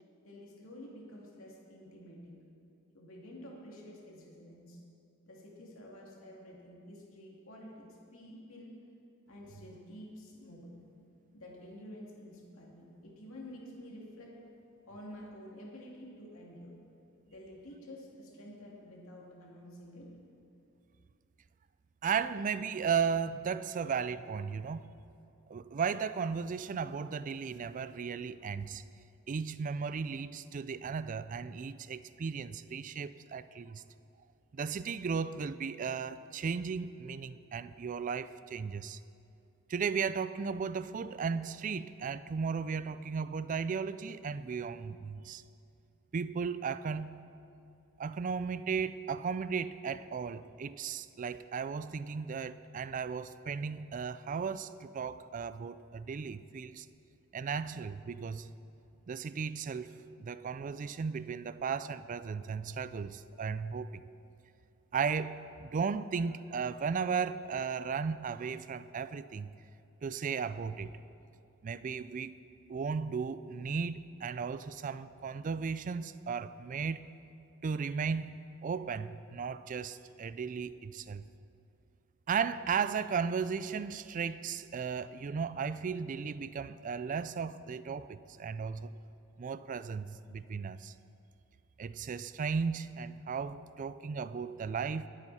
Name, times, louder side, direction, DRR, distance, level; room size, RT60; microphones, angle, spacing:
voice 1, 0.2-2.4 2.9-4.8 5.3-8.7 9.3-10.8 11.3-14.4 14.9-16.8 17.2-20.1, left 1 dB, 70° left, -3 dB, 2.5 m, -50 dB
voice 2, 22.0-24.9 25.5-28.8 29.3-33.8 34.5-39.0 39.7-45.4 46.1-47.1 48.0-56.9 57.3-58.5 59.1-64.0 64.9-69.5 70.0-71.0 71.6-72.3 72.7-77.1 77.6-81.2 82.3-88.9 89.4-90.9 91.8-95.1, right 6 dB, 35° right, 15 dB, 0.3 m, -35 dB
21.0 x 8.9 x 4.2 m, 2.6 s
head